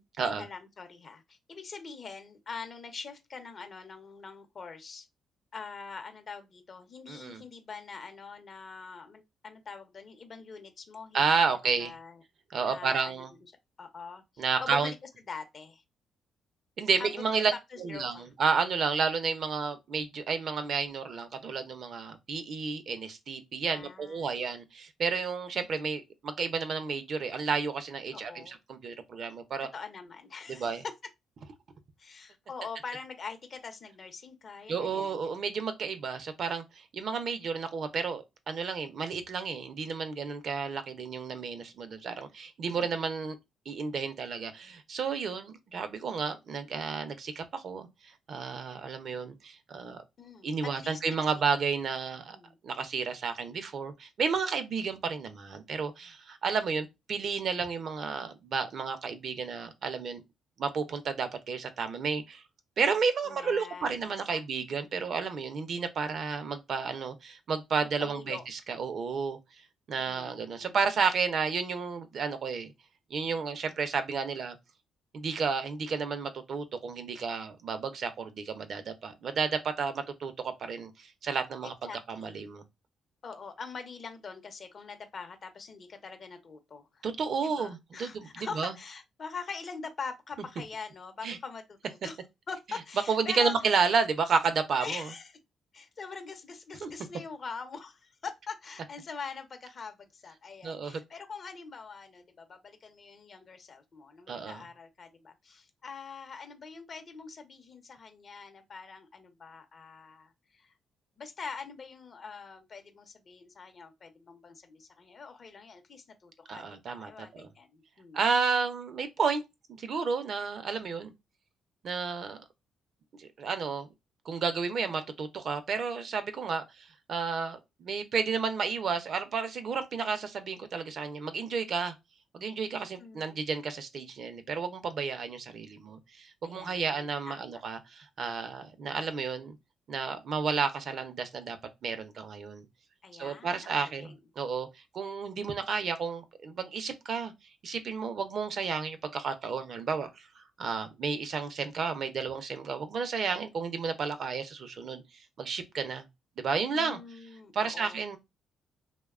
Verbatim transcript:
Teka Oo. lang, sorry ha. Ibig sabihin, ah, nung nag-shift ka ng ano, ng ng course, ah, anong tawag dito, hindi Mm. hindi ba na ano, na man anong tawag dun, yung ibang units mo hindi Ah, okey. talaga Oo, na ano parang dun sa oo, o na-count. babalik ka sa dati? Hindi, may mga Magba-go ilan back to zero lang, ka? ah, ano lang lalo na yung mga medyo ay mga minor lang katulad nung mga P-E, N-S-T-P, 'yan makukuha Ah, 'yan. Pero yung siyempre may magkaiba naman ng major, eh, ang layo kasi ng H R M sa oo, computer programming para totoo naman. 'di ba? Oo, parang nag-I T ka ta's nag-nursing ka, yung Oo, oo, ganyan. medyo magkaiba. So, parang yung mga major nakuha pero ano lang, eh, maliit lang, eh, hindi naman gano'n kalaki din yung na-menos mo dun, parang hindi mo rin Mm, naman iindahin talaga. So yun, sabi ko nga nag, ah, nagsikap ako, ah, alam mo yun, ah, hmm, at iniwasan ko least yung mga nagsi bagay na hmm, nakasira sa'kin before. May mga kaibigan pa rin naman, pero alam mo yun, piliin na lang yung mga ba mga kaibigan na alam mo yun, mapupunta dapat kayo sa tama. May pero may mga maloloko pa rin naman na nice. kaibigan, pero alam mo 'yun, hindi na para magpa-ano, magpadalawang Magkagulo, beses ka, oo, na gano'n. So, mm. para sa'kin, ah, 'yun yung ano ko, eh, 'yun yung siyempre sabi nga nila, hindi ka hindi ka naman matututo kung hindi ka babagsak or 'di ka madadapa. Madadapa at matututo ka pa rin sa lahat ng mga Exactly. pagkakamali mo. Oo, ang mali lang dun kasi kung nadapa ka tapos hindi ka talaga natuto, 'di ba? Totoo, dudu 'di ba? Makakailang dapa ka pa kaya 'no, bago ka matututo. Baka kung hindi ka Pero na makilala 'di ba, kakadapa mo. sobrang gasgas gasgas na yung mukha mo. Ang sama ng pagkakabagsak, ayan. Oo, Pero kung halimbawa ano, 'di ba, babalikan mo yung younger self mo nung oo. nag-aaral ka, 'di ba? Ah, ano ba yung puwede mong sabihin sa kanya na parang ano ba, ah basta ano ba yung, ah, puwede mong sabihin sa kanya o puwede mo bang sabihin sa kanya, "Eh, okey lang 'yan at least natuto ka," Oo, 'di ba? tama, Yung mga totoo. ganyan. Hmm, Um, may point siguro na alam mo 'yun, na ano, kung gagawin mo 'yan matututo ka. Pero sabi ko nga, ah, may puwede naman maiwas or parang siguro ang pinakasasabihin ko talaga sa kanya, mag-enjoy ka. Mag-enjoy ka kasi hmm. nandiya-diyan ka sa stage na 'yan, eh, pero 'wag mong pabayaan yung sarili mo. 'Wag mong hayaan Ayan, na maano tama. ka, ah, na alam mo 'yun, na mawala ka sa landas na dapat meron ka ngayon. So, para Ayan, ang sa akin, galing. oo, kung hindi mo na kaya kung mag-isip ka, isipin mo 'wag mong sayangin yung pagkakataon. Halimbawa, ah, may isang sem ka, may dalawang sem ka, 'wag mo na sayangin kung hindi mo na pala kaya sa susunod, mag-shift ka na, 'di ba? Yun lang, Hmm, para sa oo. akin.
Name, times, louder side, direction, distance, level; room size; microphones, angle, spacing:
voice 1, 0.0-5.1 5.5-11.2 11.7-12.2 12.6-13.2 13.8-15.0 15.3-15.8 17.0-17.3 17.7-18.3 23.7-24.3 28.1-28.6 29.7-30.9 32.0-35.3 42.8-43.1 50.2-51.4 52.3-52.6 63.2-64.0 64.3-64.4 68.0-68.5 70.0-70.8 81.6-82.5 83.2-87.0 87.4-92.2 92.5-93.5 94.8-95.3 95.7-110.7 111.2-118.2 133.0-133.4 136.4-137.6 143.0-144.2 156.7-158.0, left 5 dB, 45° left, 0.6 m, -44 dB
voice 2, 7.1-7.4 11.1-11.9 12.5-13.3 14.4-14.9 16.8-17.5 17.8-29.7 30.5-30.8 34.7-43.4 43.7-47.9 48.3-50.0 50.4-52.4 52.6-60.2 60.6-62.4 62.8-69.4 69.9-72.7 73.1-74.6 75.1-82.6 87.0-88.7 91.2-91.4 93.1-95.1 96.8-96.9 100.6-101.0 104.3-104.6 116.5-117.5 118.1-119.4 119.7-121.1 121.8-122.4 123.2-123.9 124.3-131.9 132.3-139.6 139.9-141.6 141.8-142.7 143.2-144.7 144.9-147.3 147.6-155.0 155.4-156.1 156.4-157.0 157.5-158.2, right 5 dB, 55° right, 0.5 m, -32 dB
2.8 x 2.1 x 2.3 m
cardioid pair, 90°, 0 cm